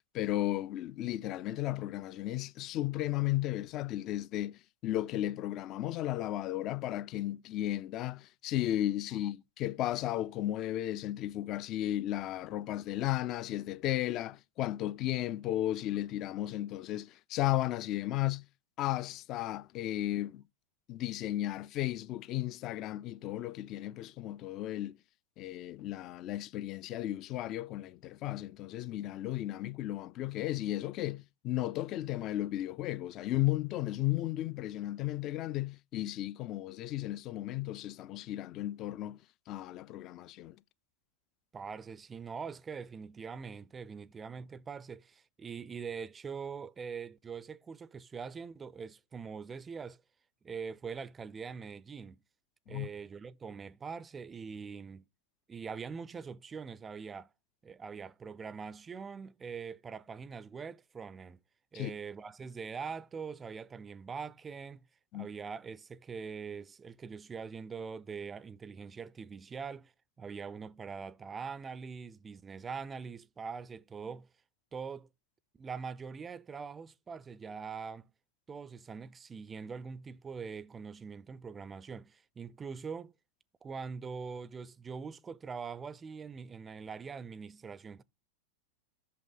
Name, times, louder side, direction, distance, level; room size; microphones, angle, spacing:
voice 1, 0.1-18.5 18.8-20.4 20.9-25.0 25.4-39.2 39.5-40.6 52.7-52.9 61.7-61.9 65.1-65.3, left 14 dB, 35° left, 0.4 m, -34 dB
voice 2, 41.5-50.0 50.4-52.2 52.7-55.0 55.5-57.3 57.6-61.4 61.7-64.8 65.1-74.3 74.7-75.1 75.6-78.1 78.5-83.1 83.6-88.0, right 5 dB, 20° right, 0.5 m, -43 dB
8.4 x 6.6 x 3.9 m
figure-of-eight pair, 90°, 0 cm